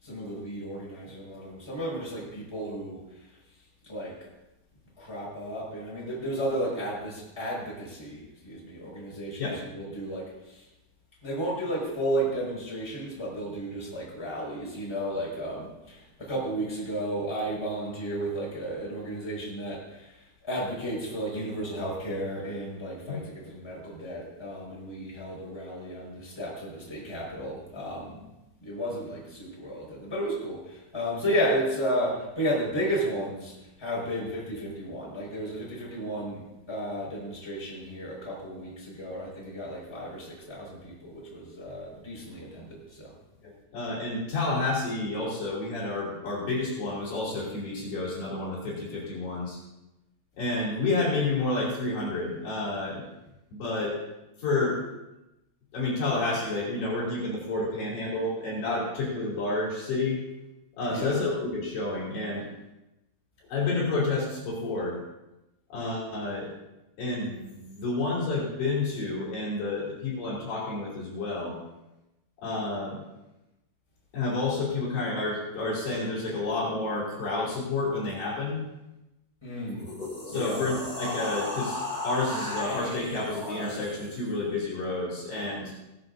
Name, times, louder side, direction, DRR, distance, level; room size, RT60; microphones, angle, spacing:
voice 1, 0.0-4.2 5.0-10.7 11.2-28.2 28.6-43.1 60.9-61.2 79.4-79.9 80.3-80.7, equal, 5° left, -5 dB, 4.5 m, -33 dB
voice 2, 43.4-49.6 50.4-53.0 53.5-54.0 54.4-54.8 55.7-60.2 60.8-62.5 63.5-65.0 65.7-66.5 67.0-71.6 72.4-73.0 74.1-78.6 80.3-85.8, left 3 dB, 60° left, -6 dB, 4.7 m, -30 dB
sound 1, 79.7-84.3, left 1 dB, 35° left, 0.6 m, -35 dB
16.0 x 14.0 x 2.7 m, 0.96 s
omnidirectional pair, 5.4 m